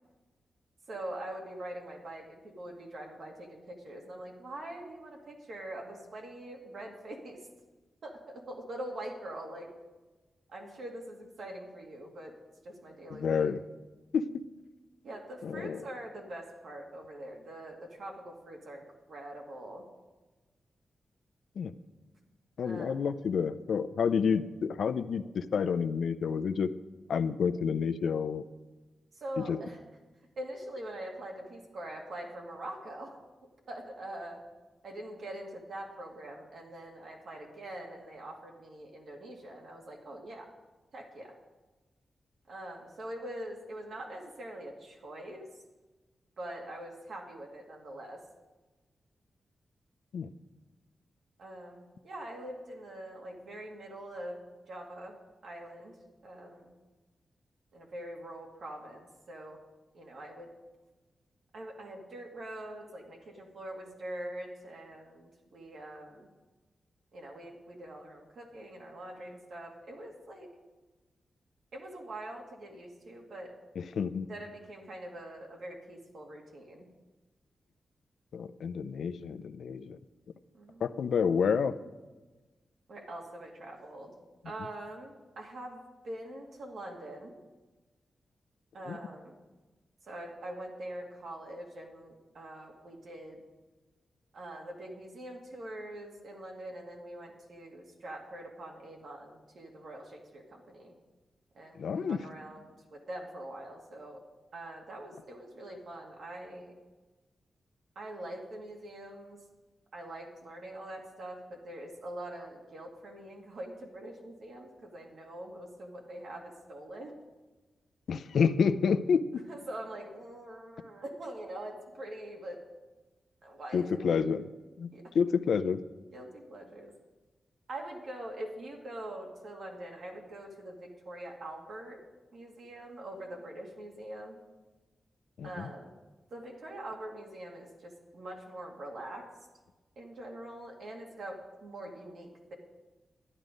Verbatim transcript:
So I would be riding my bike and people would be driving by taking pictures. And I'm like, why do you want a picture of a sweaty, red-faced little white girl? Like, I'm sure this is exciting for you, but it's just my daily life. Yeah, the fruits are the best part over there. The, the tropical fruits are incredible. Hmm. I'd, I'd love to do that. So how did you how did you decide on Indonesia? Was it just I'm going to Indonesia or So you just initially when I applied to Peace Corps, I applied for Morocco, but uh, I didn't get into that program. And then I applied again and they offered me Indonesia. And I was like, oh yeah, heck yeah. Um, so it was it was not necessarily a choice, but I was happy with it nonetheless. Hmm. Um, yeah, I lived in the like very middle of Java Island, um, in a very rural province. So you know, I would I, I had dirt roads, like my kitchen floor was dirt, and we um, you know we we did all our own cooking and our laundry and stuff. It was like it was a while to get used to, but then it became kind of a, a very peaceful routine. Oh, Indonesia, Indonesia. Apart from that, where else? Where else have I traveled? Um, I have been to London. Um, so I, I went there in college, and uh, we did uh, the big museum tours in London, and then we went to Stratford-upon-Avon to the Royal Shakespeare Company, and nice. We hung around with them for a while. So uh, that was it was really fun. I I like the museums. I liked learning all that stuff, but there's a lot of guilt for me in going to British museums because I know most of what they have is stolen. So I'm like, mm, you know, it's pretty, but why? Guilty pleasure. Yeah. Guilty pleasures. Guilty pleasures. I would go, if you go to London, I would go to the Victoria Albert Museum over the British Museum. Mm-hmm. Um, the Victoria Albert Museum is just much more relaxed in general, and it's got more unique things.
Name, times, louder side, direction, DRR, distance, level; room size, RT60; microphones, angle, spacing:
voice 1, 0.9-7.4 8.0-9.7 10.5-12.3 12.6-13.5 15.0-19.9 22.6-22.9 29.2-29.8 30.4-33.2 33.7-34.4 34.8-40.5 40.9-41.3 42.5-45.5 46.4-48.2 51.4-55.2 55.4-55.9 56.2-56.7 57.7-59.6 59.9-60.5 61.5-66.3 67.1-70.5 71.7-73.5 74.2-76.9 80.5-80.8 82.9-84.2 84.4-87.3 88.7-89.4 90.0-93.4 94.3-100.9 101.5-104.2 104.5-106.7 108.0-109.4 109.9-117.1 119.5-122.6 123.4-124.2 124.9-125.0 126.1-126.9 127.7-132.0 132.3-134.4 135.4-135.9 136.3-139.3 140.0-142.5, right 1 dB, 65° right, 0 dB, 2.2 m, -43 dB
voice 2, 13.1-13.6 14.1-14.4 15.4-15.8 21.6-21.7 22.6-26.7 27.1-28.5 29.4-29.6 50.1-50.3 73.8-74.3 78.3-80.0 80.8-81.7 88.9-89.0 101.8-102.3 118.1-119.4 123.7-124.5 124.8-124.9 125.1-125.8 135.4-135.7, left 6 dB, 80° left, 11 dB, 0.5 m, -29 dB
11.0 x 11.0 x 5.1 m, 1.2 s
wide cardioid pair, 130°, 0 cm